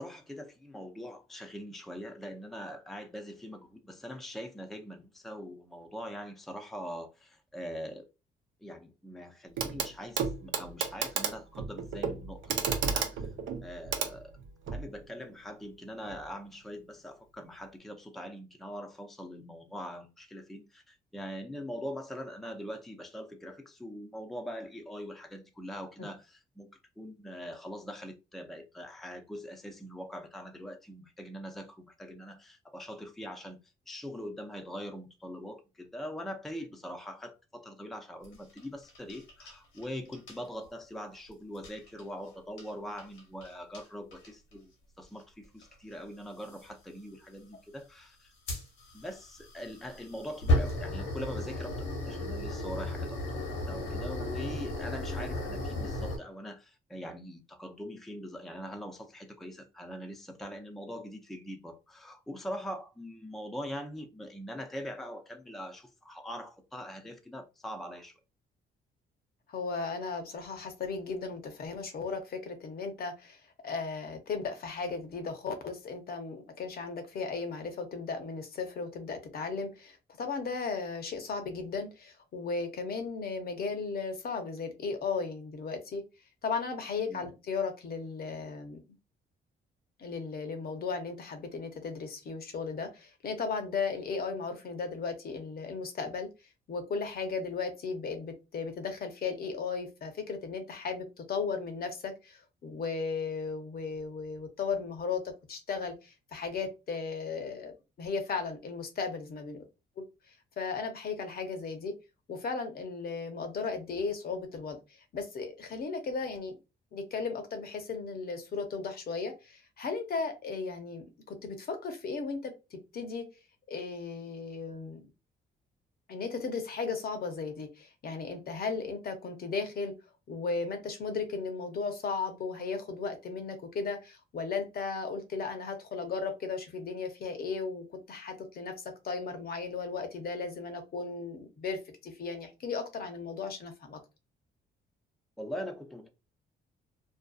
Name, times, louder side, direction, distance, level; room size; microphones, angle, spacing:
voice 1, 0.0-8.1 8.6-13.3 13.6-14.3 14.7-26.7 27.0-33.6 33.9-44.7 45.0-48.3 48.9-68.2 87.1-87.3 145.4-146.1, equal, ahead, 0.4 m, -42 dB
Clock, 9.6-9.9 10.2-14.9 16.1-16.2, right 6 dB, 80° right, 0.6 m, -33 dB
sound 1, 38.2-39.9 40.1-40.4 41.5-42.0 42.6-42.7 43.0-43.5 43.7-43.8 44.1-44.5 45.6-45.7 46.5-46.6 48.5-56.2, left 1 dB, 80° left, 1.0 m, -34 dB
voice 2, 69.5-86.0 86.4-88.8 90.0-96.3 96.7-107.7 108.0-109.6 110.0-110.1 110.6-111.9 112.3-114.8 115.1-116.5 116.9-123.3 123.7-125.0 126.1-129.9 130.3-144.0, left 4 dB, 55° left, 0.7 m, -36 dB
2.6 x 2.2 x 2.3 m
cardioid pair, 85°, 19 cm